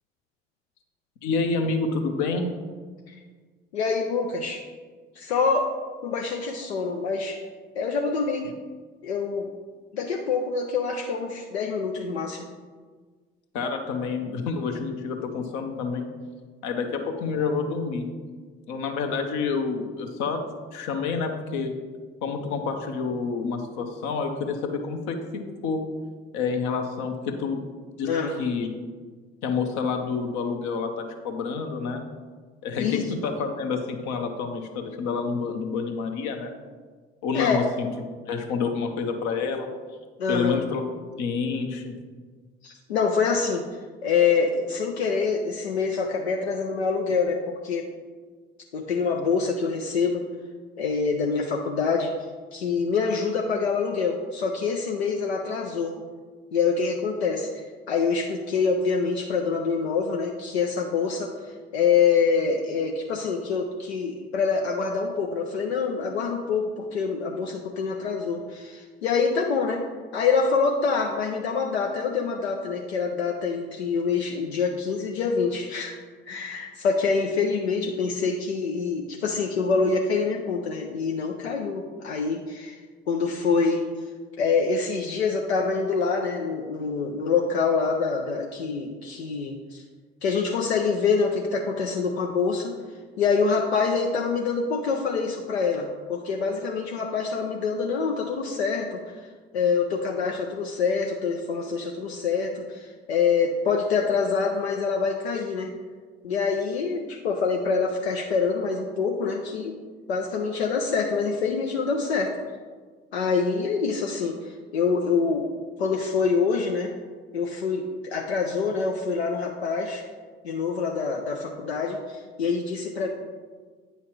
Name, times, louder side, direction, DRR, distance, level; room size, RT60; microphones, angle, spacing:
voice 1, 1.2-2.5 13.5-16.1 16.6-18.1 18.7-20.4 20.7-21.7 22.2-25.2 25.6-25.8 26.3-27.6 28.0-28.1 28.4-28.7 29.4-32.0 32.6-36.5 37.2-37.9 38.3-39.7 40.3-40.8 41.2-41.9, left 5 dB, 65° left, 5 dB, 1.0 m, -28 dB
voice 2, 3.7-4.6 5.1-5.7 6.0-7.4 7.8-8.5 9.0-9.5 9.9-12.5 28.1-28.3 32.8-33.1 37.3-37.7 40.2-40.6 42.6-47.9 48.7-50.2 50.8-52.1 52.5-56.0 56.5-69.8 70.1-76.0 76.3-82.8 83.1-83.9 84.4-89.8 90.2-92.7 93.2-105.7 106.2-109.8 110.1-112.3 113.1-115.5 115.8-116.9 117.3-120.0 120.4-123.1, left 5 dB, 90° left, 1 dB, 0.5 m, -26 dB
9.0 x 5.6 x 3.1 m, 1.5 s
hypercardioid pair, 55°, 31 cm